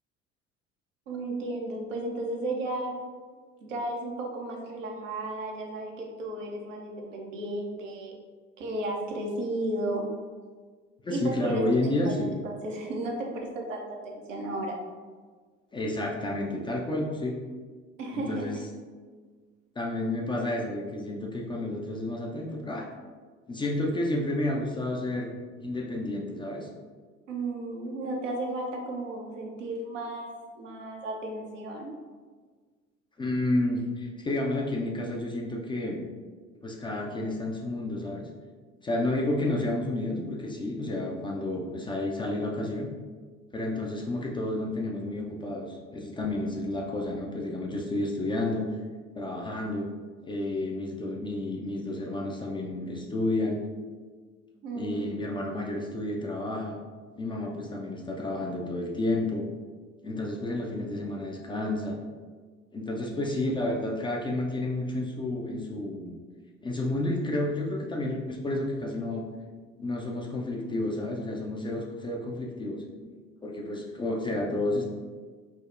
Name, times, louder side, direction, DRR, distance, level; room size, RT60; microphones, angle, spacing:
voice 1, 1.1-3.0 3.6-8.2 8.6-10.1 11.1-12.2 12.4-14.8 18.0-18.5 27.3-32.0 41.0-41.1 54.6-55.1, right 2 dB, 80° right, 0 dB, 0.6 m, -34 dB
voice 2, 11.0-12.3 15.7-17.4 18.1-18.6 19.8-22.9 23.5-26.7 33.2-36.0 36.6-38.3 38.8-42.9 43.5-48.8 49.1-49.9 50.2-53.6 54.8-56.8 57.2-59.5 60.0-62.0 62.7-66.1 66.6-69.2 69.8-72.8 73.1-74.9, left 1 dB, 15° left, -1 dB, 0.3 m, -31 dB
4.8 x 2.0 x 2.4 m, 1.5 s
figure-of-eight pair, 55°, 38 cm